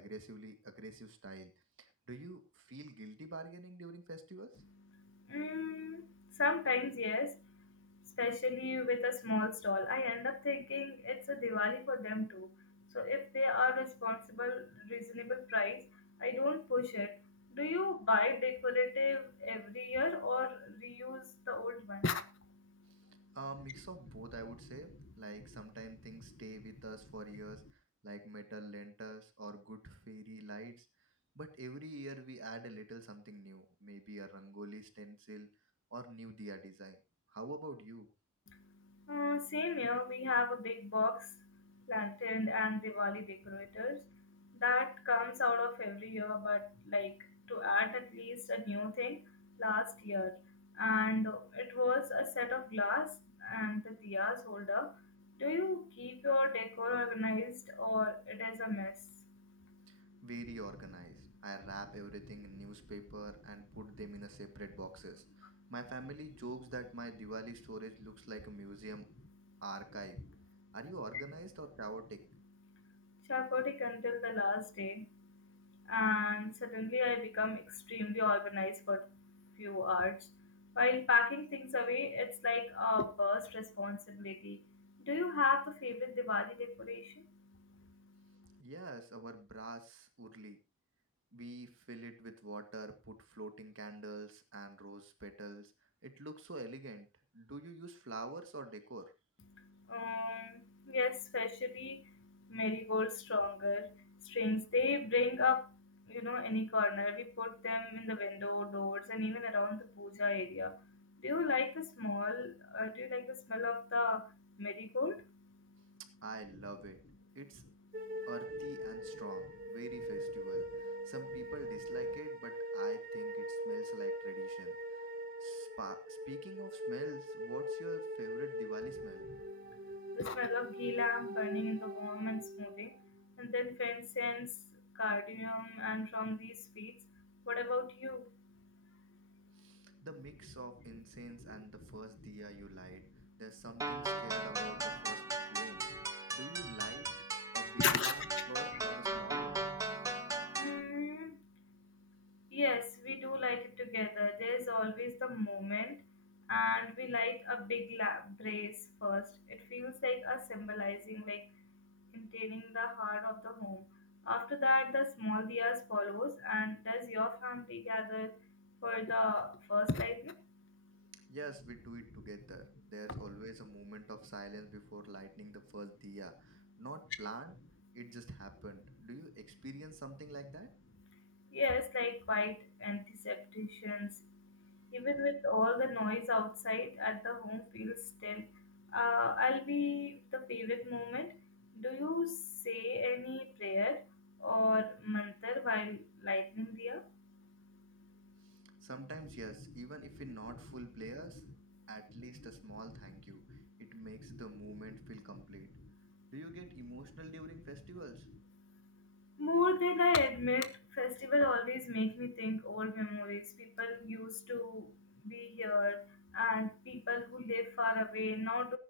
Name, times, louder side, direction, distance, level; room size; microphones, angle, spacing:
voice 1, 0.0-1.5 1.8-4.5 23.3-27.6 28.0-30.9 31.4-35.5 35.9-37.0 37.3-38.1 59.9-69.1 69.6-70.2 70.7-72.2 88.6-90.6 91.3-95.7 96.0-97.1 97.3-99.1 116.2-117.0 117.4-117.6 118.3-124.8 125.4-129.3 139.6-143.0 143.4-145.8 146.3-147.1 147.5-149.6 171.3-177.6 177.9-180.7 198.8-201.4 201.9-205.7 206.3-208.3, right 2 dB, 60° right, 1.9 m, -47 dB
voice 2, 5.0-23.4 38.5-60.3 61.4-61.5 65.6-65.7 69.5-69.6 72.7-88.6 99.5-116.0 117.9-118.3 121.0-121.1 129.6-140.0 141.4-141.5 143.2-143.3 144.2-144.3 146.2-146.4 147.8-148.1 150.0-171.1 181.2-198.9 200.2-200.4 201.8-201.9 203.3-203.8 204.2-204.4 206.1-206.3 208.6-218.8, left 3 dB, 55° left, 1.2 m, -36 dB
sound 1, 117.9-133.1, equal, 40° right, 1.9 m, -42 dB
sound 2, 143.8-150.8, right 3 dB, 15° right, 1.3 m, -38 dB
19.0 x 10.0 x 2.9 m
head